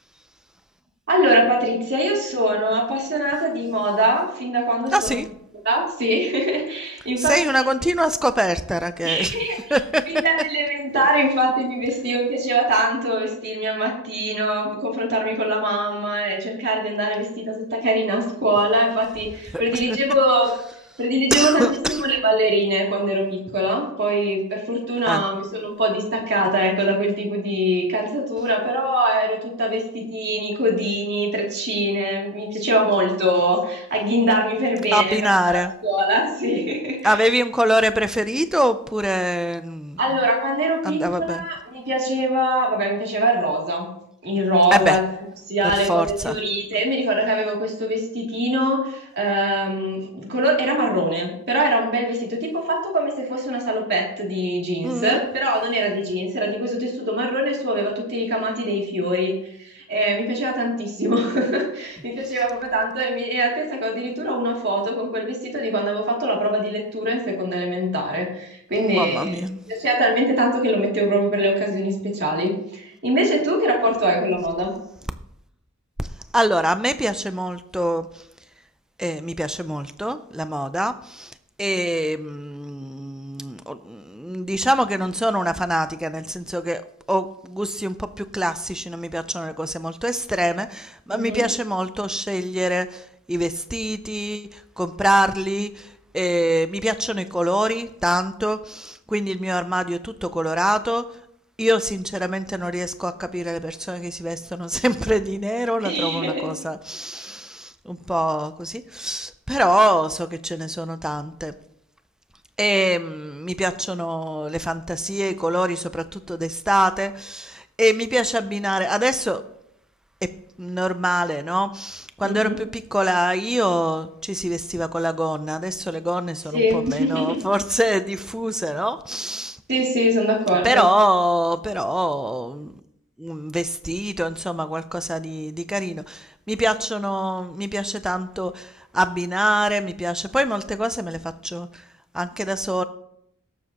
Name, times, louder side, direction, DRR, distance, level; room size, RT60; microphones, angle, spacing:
voice 1, 1.1-5.2 5.6-7.3 9.0-9.6 10.1-20.5 21.0-37.2 40.0-43.9 44.2-45.0 45.5-59.3 59.6-69.4 69.7-74.7 91.1-91.4 105.8-106.6 122.2-122.6 126.5-127.4 129.7-130.9, right 1 dB, 50° right, -1 dB, 2.7 m, -22 dB
voice 2, 4.9-5.3 7.2-9.4 9.7-10.2 19.5-19.6 21.3-22.0 25.1-25.2 34.9-35.7 37.0-40.0 40.8-41.5 44.7-45.0 45.6-46.4 54.8-55.2 68.8-69.6 76.3-78.1 79.0-81.3 81.6-86.8 87.1-95.9 96.1-101.0 101.6-111.5 112.6-119.4 120.2-120.3 120.6-129.6 130.6-132.7 133.2-141.7 142.1-142.8, equal, 5° right, 11 dB, 0.4 m, -24 dB
18.0 x 7.3 x 2.9 m, 0.74 s
head